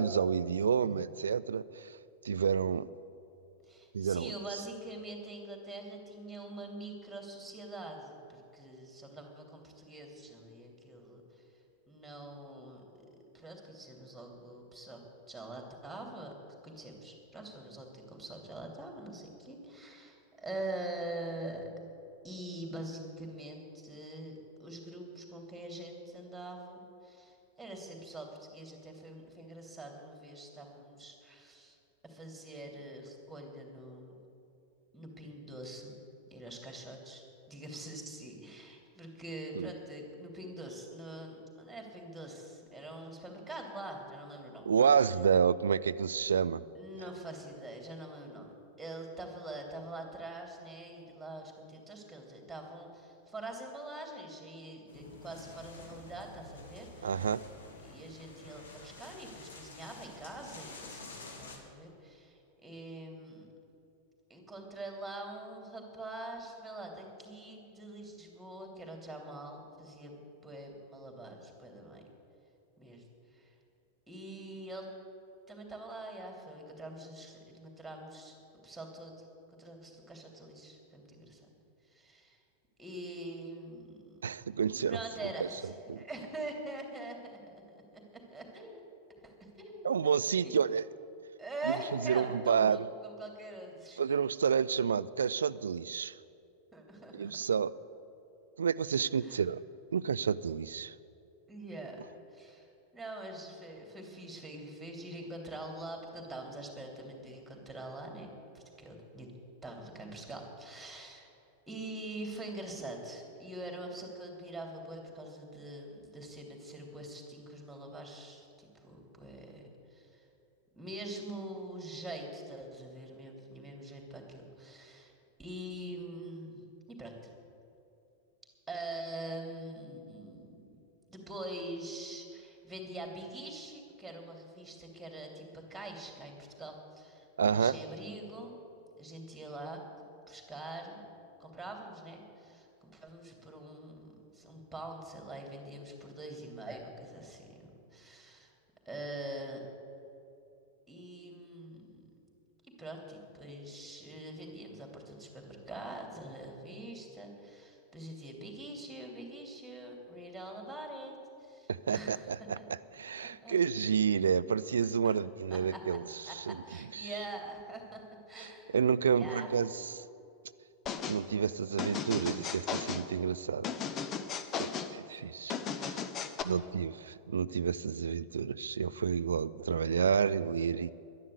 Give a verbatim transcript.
ao idioma, etcétera, tiveram... Fizeram Sim, eu, basicamente a Inglaterra tinha uma micro-sociedade, porque só dava com portugueses ali, aquilo não... Pronto, conhecemos logo o pessoal que já lá estava, conhecemos, pronto, fomos logo ter com o pessoal que já lá estava, não sei o quê. Uh, e basicamente os grupos com quem a gente andava era sempre pessoal português, até foi, foi engraçado, uma vez estávamos a fazer recolha no, no Pingo Doce, ir aos caixotes, digamos assim, porque pronto, no Pingo Doce, no, não era Pingo Doce, era um supermercado lá, já não lembro o nome. O Asda, ou como é que é que se chama? Não faço ideia, já não lembro o nome. Ele estava lá, estava lá atrás, né, e lá os contentores que eles estavam fora as embalagens, e quase fora da validade, estás a ver? Aham. Uh-huh. E a gente ia para buscar e depois cozinhava em casa. E, encontrei lá um rapaz, vê lá, daqui de Lisboa, que era o Jamal, fazia bué malabares, bué da mãe, mesmo. E ele também estava lá, já, foi, encontramos, encontramos o pessoal todo, encontramos no caixote de lixo, foi muito engraçado. E... Conhecemos. Pronto, era. É um bom sítio, olha. Vamos fazer um bar, como qualquer outro. Fazer um restaurante chamado Caixote de Lixo. E o pessoal, como é que vocês se conheceram? No Caixote de Lixo. Yeah. Não, mas foi, foi fixe, foi, foi ir encontrá-lo lá, porque não estávamos à espera também de encontrá-lo lá, né? Porque eu estava cá em Portugal. E foi engraçado. E eu era uma pessoa que eu admirava bué por causa de, da cena de ser bué certinho com os malabares, tipo, bué... Mesmo jeito, estás a ver, mesmo, tinha mesmo jeito para aquilo. E, e pronto. Um, depois vendia a Bigishi, que era uma revista que era tipo a Caixa, cá em Portugal. Uh-huh. Sem abrigo, a gente ia lá buscar, comprávamos, né? Comprávamos por um, um pound, sei lá, e vendíamos por dois e meio, uma coisa assim. Uh, E, e pronto, e depois uh, vendíamos à porta dos supermercados, a revista, depois eu dizia big issue, big issue, read all about it. Que gira, parecias um ardina daqueles. Yeah. Eu nunca, yeah. por acaso, não tive essas aventuras, isso é sempre muito engraçado. Fixe. Não tive. Não tive essas aventuras. Eu fui logo trabalhar, ler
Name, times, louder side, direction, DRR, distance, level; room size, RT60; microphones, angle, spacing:
voice 1, 0.0-1.9 2.2-2.9 3.9-4.3 39.6-39.7 44.6-46.6 57.0-57.4 84.2-85.0 85.9-86.0 89.8-90.8 91.9-92.9 94.0-96.1 97.1-97.7 98.6-99.6 99.9-100.9 137.4-137.7 161.7-162.6 162.9-166.5 166.9-167.1 168.7-170.0 171.1-173.7 174.6-176.0 176.4-180.9, right 7 dB, 70° right, 18 dB, 0.3 m, -30 dB
voice 2, 0.8-1.1 3.7-11.4 11.9-12.8 13.3-15.0 15.3-16.3 16.6-21.7 22.2-31.8 32.0-34.2 34.9-36.0 36.3-44.7 44.9-45.1 46.7-48.5 48.8-57.3 57.8-63.5 64.3-70.1 70.4-72.0 72.8-73.0 73.3-73.5 74.1-74.9 75.5-78.3 78.6-79.3 79.6-81.4 81.9-82.4 82.8-84.2 84.7-87.6 87.9-88.8 89.2-90.0 90.4-90.6 91.4-94.0 96.7-97.4 99.2-99.4 101.5-102.0 102.3-102.7 102.9-108.3 108.5-109.3 109.6-111.3 111.7-119.6 119.9-120.2 120.8-125.1 125.4-127.1 128.7-130.7 131.1-138.6 138.9-139.8 140.3-141.0 141.4-144.1 144.3-148.5 148.8-149.6 150.9-152.0 152.8-162.3 162.5-162.6 163.2-163.5 165.0-165.1 165.5-165.8 166.3-168.0 168.3-168.8 169.1-169.6 174.5-175.4 176.1-176.5, right 1 dB, 5° right, 1 dB, 3.1 m, -44 dB
sound 1, 54.9-61.6, left 3 dB, 65° left, 1.8 m, -50 dB
sound 2, 170.9-171.2 171.8-173.1 173.6-174.9 175.5-176.4, left 7 dB, 30° left, 0.8 m, -36 dB
12.0 x 11.0 x 8.1 m, 2.7 s
figure-of-eight pair, 90°, 0 cm